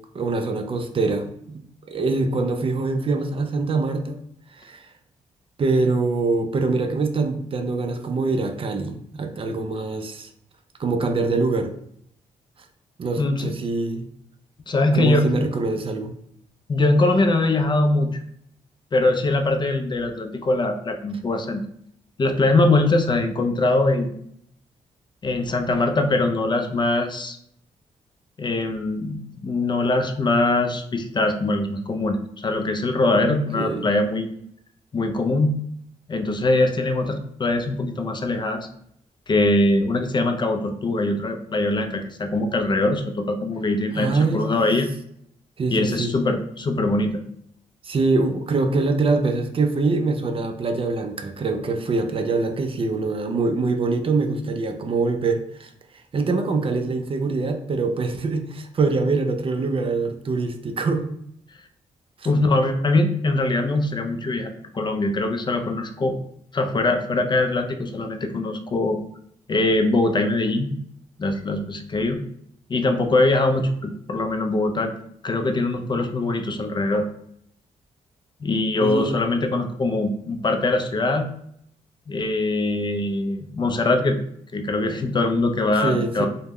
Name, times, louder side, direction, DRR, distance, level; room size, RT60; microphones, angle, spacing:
voice 1, 0.1-1.6 1.9-4.2 4.5-4.9 5.6-10.3 10.8-11.7 13.0-14.1 14.9-16.1 33.2-33.9 43.9-44.5 45.6-46.1 47.8-55.7 56.1-61.0 62.2-62.3 78.8-79.2 85.8-86.3, right 3 dB, 40° right, 6 dB, 0.4 m, -24 dB
voice 2, 13.2-13.5 14.7-15.5 16.7-18.1 18.9-21.6 22.2-24.1 25.2-27.4 28.4-32.2 32.4-34.3 34.9-35.6 36.1-38.7 39.3-44.9 45.7-47.2 62.2-66.2 66.5-69.0 69.5-70.7 71.2-72.2 72.7-74.9 75.2-77.1 78.4-81.3 82.1-84.2 84.5-86.3, left 2 dB, 35° left, 6 dB, 0.4 m, -22 dB
2.2 x 2.0 x 3.4 m, 0.70 s
cardioid pair, 60°, 14 cm